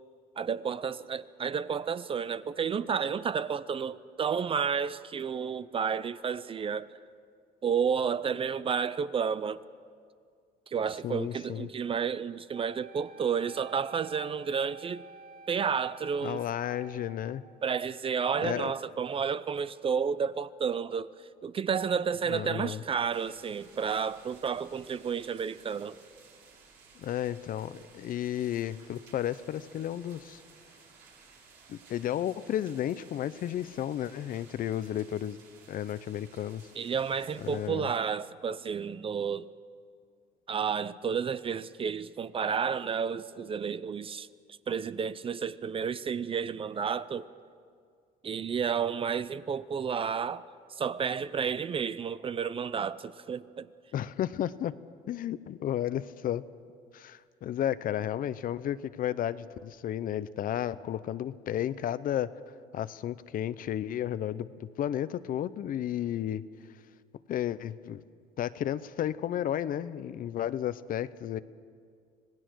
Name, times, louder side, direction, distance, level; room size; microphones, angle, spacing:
voice 1, 0.4-6.9 7.6-9.6 10.7-15.0 15.5-16.4 17.6-21.1 21.4-26.0 36.8-39.5 40.5-44.3 44.7-47.3 48.2-50.5 50.8-53.7, right 6 dB, 35° right, 0.6 m, -31 dB
voice 2, 11.0-11.7 16.2-17.4 18.4-18.7 22.3-22.8 27.0-30.4 31.7-35.4 35.7-36.7 37.4-37.9 53.9-54.8 55.1-56.4 56.9-62.3 62.7-66.4 67.3-68.0 68.4-71.4, left 11 dB, 55° left, 0.7 m, -33 dB
Wind instrument woodwind instrument, 12.5-17.6, right 6 dB, 55° right, 2.1 m, -50 dB
sound 1, 23.1-37.7, right 5 dB, 75° right, 4.5 m, -57 dB
26.5 x 18.0 x 6.3 m
cardioid pair, 110°, 17 cm